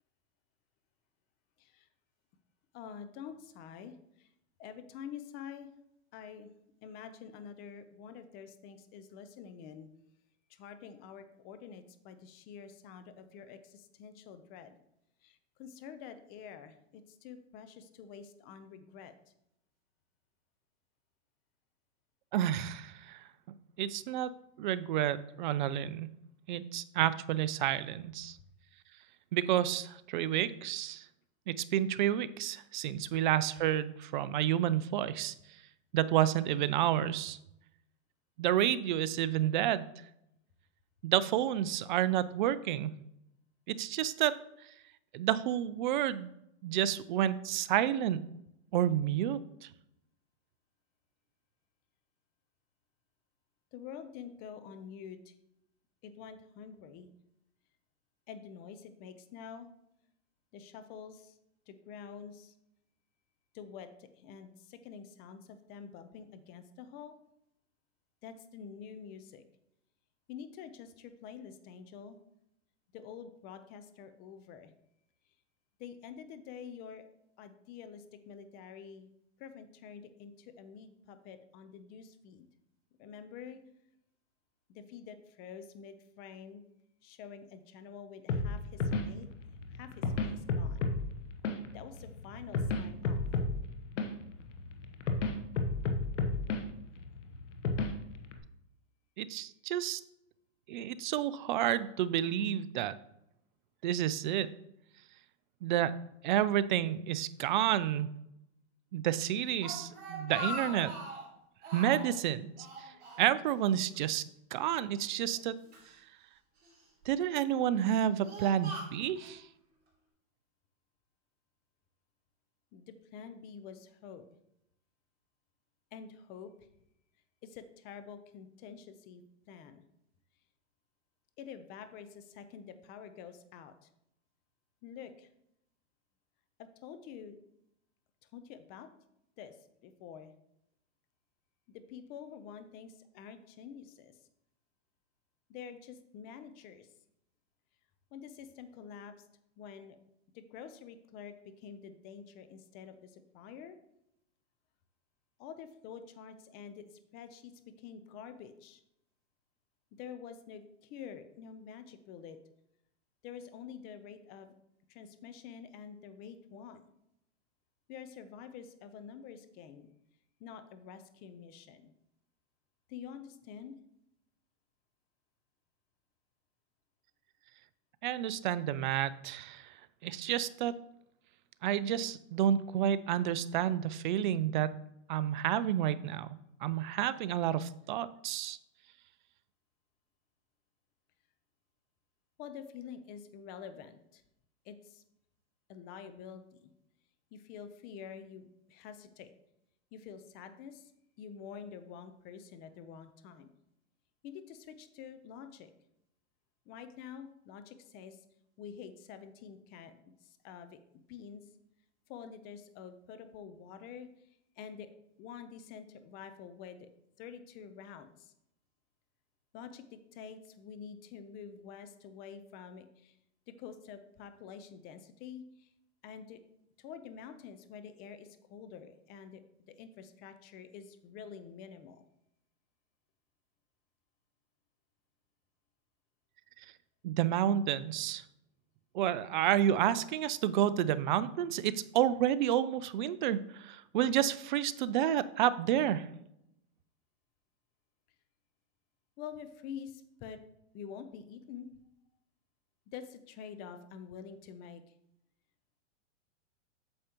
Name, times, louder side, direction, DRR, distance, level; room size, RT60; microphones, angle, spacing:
voice 1, 2.7-4.3 4.6-5.7 6.1-6.5 6.8-9.9 10.5-14.8 15.2-19.1 53.7-55.3 56.0-57.1 58.3-59.7 60.5-61.4 61.7-62.5 63.5-67.1 68.2-69.4 70.3-72.2 72.9-74.7 75.8-77.0 77.4-79.1 79.4-82.4 83.0-83.6 84.7-86.6 87.0-89.3 89.7-90.9 91.7-93.2 122.7-124.2 125.9-126.5 127.4-129.2 129.5-129.8 131.4-133.9 134.8-135.3 136.6-137.3 138.3-138.9 139.4-139.6 139.8-140.3 141.7-144.2 145.5-146.9 148.1-149.1 149.6-150.0 150.3-153.8 155.4-158.8 160.0-162.4 163.2-164.5 164.9-166.8 167.9-169.9 170.4-171.9 172.9-173.7 192.4-194.2 194.7-195.0 195.7-196.7 197.3-199.3 199.9-200.9 201.2-203.5 204.2-205.7 206.7-208.2 208.6-209.9 210.2-210.8 211.1-211.4 212.1-214.1 214.6-214.9 215.2-216.9 217.2-218.3 219.5-223.2 223.5-225.7 226.0-226.4 226.8-229.4 229.8-232.0 249.2-250.4 250.7-251.7 252.9-254.8, left 7 dB, 25° left, 10 dB, 0.6 m, -48 dB
voice 2, 22.3-23.2 23.8-24.3 24.6-26.1 26.5-28.4 29.3-31.0 31.5-35.3 35.9-37.4 38.4-39.9 41.0-42.9 43.7-44.4 45.1-46.3 46.6-48.2 48.7-49.4 99.2-100.0 100.7-103.0 103.8-104.5 105.6-105.9 106.2-108.1 108.9-110.9 111.7-112.5 113.2-114.2 114.5-115.5 117.1-119.4 178.0-179.6 180.0-180.7 181.6-184.8 185.1-186.3 186.6-188.6 237.0-238.2 238.9-246.0, right 11 dB, 40° right, 16 dB, 0.4 m, -30 dB
sound 1, 88.3-98.4, left 3 dB, 70° left, 1.1 m, -34 dB
Speech, 109.4-111.3 111.6-112.2 112.6-113.7 113.9-114.1 114.9-115.9 116.6-117.1 117.7-119.4, right 1 dB, 25° right, 3.1 m, -42 dB
8.6 x 6.7 x 2.9 m, 0.80 s
hypercardioid pair, 140°, 38 cm